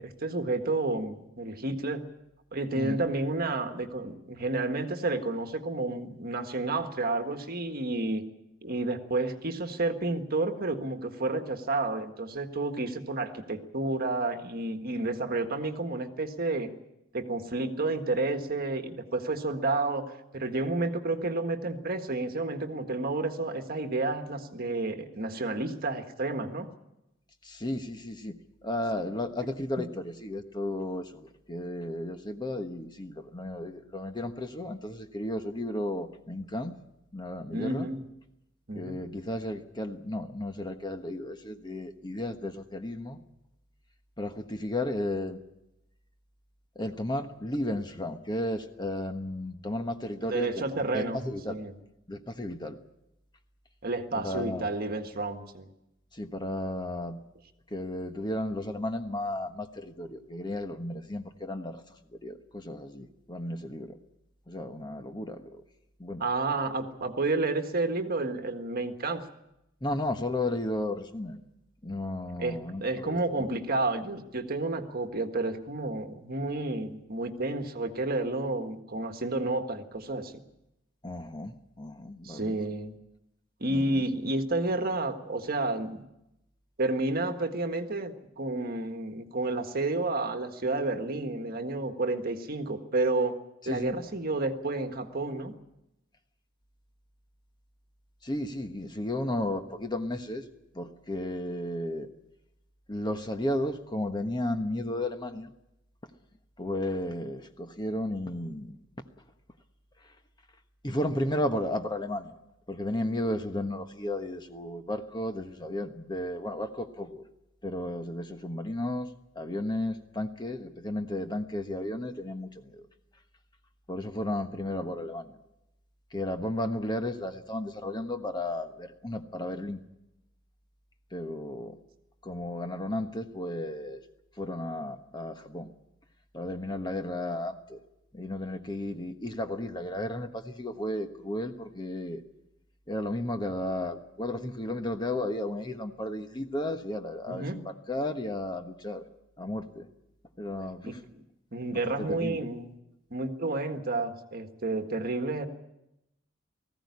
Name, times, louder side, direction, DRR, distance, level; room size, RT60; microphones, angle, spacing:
voice 1, 0.0-2.0 2.5-8.2 8.6-16.7 17.1-26.7 37.5-38.0 38.7-39.0 50.3-51.2 51.5-51.7 53.8-55.7 66.2-69.2 72.4-80.3 82.2-83.0 83.6-86.0 86.8-93.4 93.6-95.5 147.3-147.6 150.8-151.2 151.5-152.7 153.1-155.5, right 2 dB, 50° right, 6 dB, 1.6 m, -30 dB
voice 2, 2.7-3.1 27.4-36.8 37.1-37.9 38.7-43.2 44.2-45.4 46.7-51.6 52.1-52.8 54.1-54.7 56.1-57.3 57.7-61.8 62.1-64.0 64.5-65.6 66.0-66.3 69.8-71.4 71.8-73.5 81.0-82.7 83.7-84.0 93.6-94.0 98.2-100.4 100.7-102.1 102.9-105.5 106.6-108.8 110.8-112.3 112.7-117.2 117.6-119.1 119.3-122.9 123.9-125.4 126.1-129.8 131.1-131.8 132.2-134.0 134.4-135.7 136.3-137.8 138.1-142.2 142.9-149.0 149.4-149.9 150.4-151.0 151.7-152.5, left 1 dB, 20° left, 6 dB, 1.2 m, -34 dB
19.5 x 15.5 x 9.7 m, 0.89 s
head